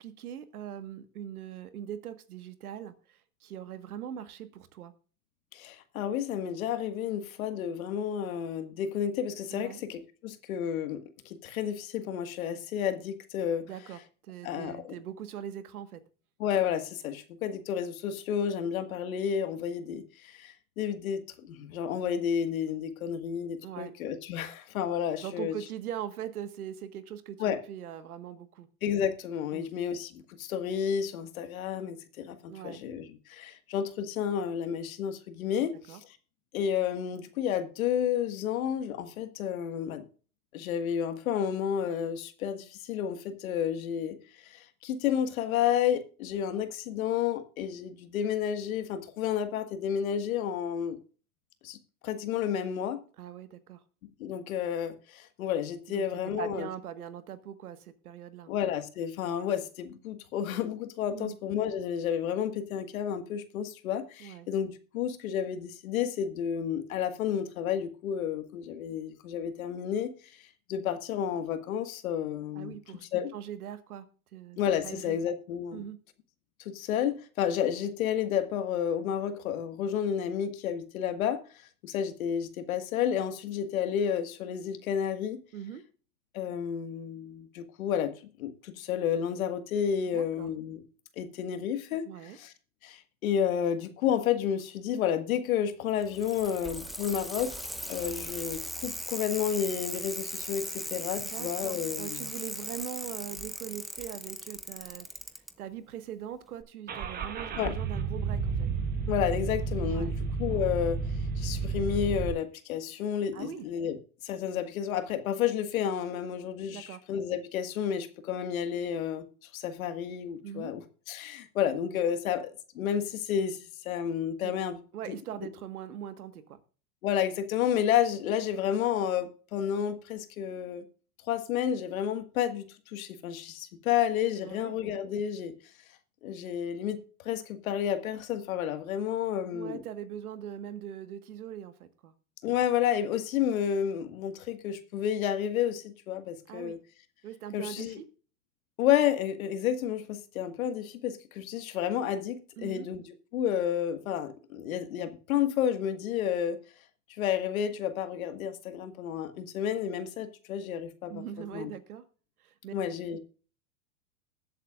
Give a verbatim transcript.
expliquer, hem, une, heu, une détox digitale qui aurait vraiment marché pour toi? Alors oui, ça m'est déjà arrivé une fois de vraiment, heu, déconnecter parce que c'est vrai que Ouais. c'est quelque chose que, mmh, qui est très difficile pour moi. Je suis assez addict, heu, D'accord, tu es tu à es tu es beaucoup sur les écrans, en fait? ouais, voilà, c'est ça. Je suis beaucoup addict aux réseaux sociaux, j'aime bien parler, envoyer des des des tru genre envoyer des des des conneries, des Ouais. trucs, heu, tu vois? Enfin voilà, Dans ton je je quotidien, en fait, heu, c'est c'est quelque chose que tu Ouais. fais, heu, vraiment beaucoup? Exactement et Mmh. je mets aussi beaucoup de stories sur Instagram et cetera. Enfin, tu vois, Ouais. je je j'entretiens, heu, «la machine» entre guillemets D'accord. et hem, du coup, il y a deux ans, j en fait, heu, bah, j'avais eu un peu un moment, heu, super difficile où en fait, heu, j'ai quitté mon travail, j'ai eu un accident et j'ai dû déménager, enfin trouver un appart et déménager en s pratiquement le même mois. Ah ouais, d'accord. Donc heu, donc voilà, j'étais Donc tu étais pas vraiment, heu bien pas bien dans ta peau, quoi, à cette période-là? Voilà, c'est enfin, ouais, c'était beaucoup trop beaucoup trop intense Mmh. pour moi. J'avais j'avais vraiment pété un câble un peu, je pense, tu vois? Et Ouais. donc du coup, ce que j'avais décidé, c'est de, mmh, à la fin de mon travail, du coup, heu, quand j'avais quand j'avais terminé, de partir en vacances, Ah oui, hem, pour toute ch seule. changer d'air, quoi. Te tu Voilà, as c'est ça, aimé. exactement, Mmh mh. toute toute seule. Enfin, j'a j'étais allée d'abord, heu, au Maroc re rejoindre une amie qui habitait là-bas, donc ça, j'étais j'étais pas seule et ensuite j'étais allée, heu, sur les îles Canaries, Mmh mh. hem, du coup, voilà, toute toute seule, heu, Lanzarote et D'accord. hem et Tenerife Ouais. et heu, du coup, en fait, je me suis dit: «Voilà, dès que je prends l'avion, heu, pour le Maroc, heu, je coupe complètement les les réseaux sociaux et cetera», tu vois? D'accord. Ouais, tu Hem voulais vraiment, heu, déconnecter avec, heu, ta ta vie précédente, quoi. Tu tu avais vraiment j Ouais. besoin d'un gros break, en fait? Voilà, exactement. Donc Ouais. du coup, heu, j'ai supprimé, heu, l'application, les Ah oui? les certaines applications. Après, parfois, je le fais, hein, même aujourd'hui, je D'accord. supprime des applications, mais je peux quand même y aller, heu, sur Safari ou tu Mmh vois? mh. Ou voilà, donc heu, ça même si c'est ça me Mmh. permet un Ouais, peu histoire de d'être moins moins tenté, quoi? Voilà, exactement, mais là, j là, j'ai vraiment, heu, pendant presque, heu, trois semaines, j'ai vraiment pas du tout touché. Enfin, j'y suis pas allée, j'ai Ah rien ouais? regardé, j'ai j'ai limite presque parlé à personne. Enfin voilà, vraiment, Ouais, hem tu avais besoin de même de de t'isoler, en fait, quoi? Ouais, voilà et aussi me montrer que je pouvais y arriver aussi, tu vois? Parce Ah que, oui. Oui, c'était un comme peu je un te dis défi? ouais, e e exactement, je pense que c'était un peu un défi parce que, comme je te dis, je suis vraiment addict Mmh et mh. donc du coup, heu, enfin, il y a il y a plein de fois où je me dis, heu: «Tu vas y arriver, tu vas pas regarder Instagram pendant un une semaine» et même ça, tu vois, j'y arrive pas parfois, Ouais, enfin d'accord, mais ouais, j'ai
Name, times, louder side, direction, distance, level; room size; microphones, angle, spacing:
voice 1, 0.0-4.9 9.5-9.8 13.6-16.0 23.6-23.9 25.2-28.7 29.5-29.7 32.5-32.8 35.7-36.0 53.2-53.8 55.9-58.5 61.1-61.4 64.2-64.5 72.5-73.0 73.3-74.1 74.3-75.2 75.7-76.0 85.5-85.8 90.1-90.5 92.0-92.4 101.2-105.1 105.6-108.7 109.9-110.2 113.3-113.6 116.7-117.0 120.4-120.7 124.4-124.5 124.9-126.6 134.4-134.8 139.5-142.1 146.5-146.8 147.2-148.1 152.6-152.9 161.1-162.0 162.4-162.7, right 10 dB, 80° right, 1.7 m, -41 dB
voice 2, 5.5-13.7 14.4-14.8 16.4-25.5 27.4-27.6 28.8-36.0 36.5-40.0 40.5-44.2 44.4-51.0 51.6-51.8 52.0-53.0 54.2-56.7 58.5-70.1 70.7-72.7 73.1-73.3 74.6-75.8 76.7-81.4 81.8-85.4 86.3-90.8 91.2-92.5 92.8-97.5 97.9-102.2 107.6-107.7 109.1-110.1 110.4-111.0 111.4-114.0 114.2-119.3 119.5-120.8 121.1-124.7 125.1-125.2 127.0-130.8 131.3-135.5 136.2-137.0 137.3-139.8 142.4-146.8 147.5-148.0 148.8-153.0 153.3-156.6 157.1-161.2 161.5-161.7 162.7-163.2, left 9 dB, 70° left, 1.9 m, -31 dB
Bicycle, 95.9-105.5 106.6-106.7, equal, ahead, 0.6 m, -38 dB
Car / Engine starting, 106.9-112.3, right 5 dB, 20° right, 1.3 m, -32 dB
20.5 x 7.9 x 2.5 m
hypercardioid pair, 130°, 43 cm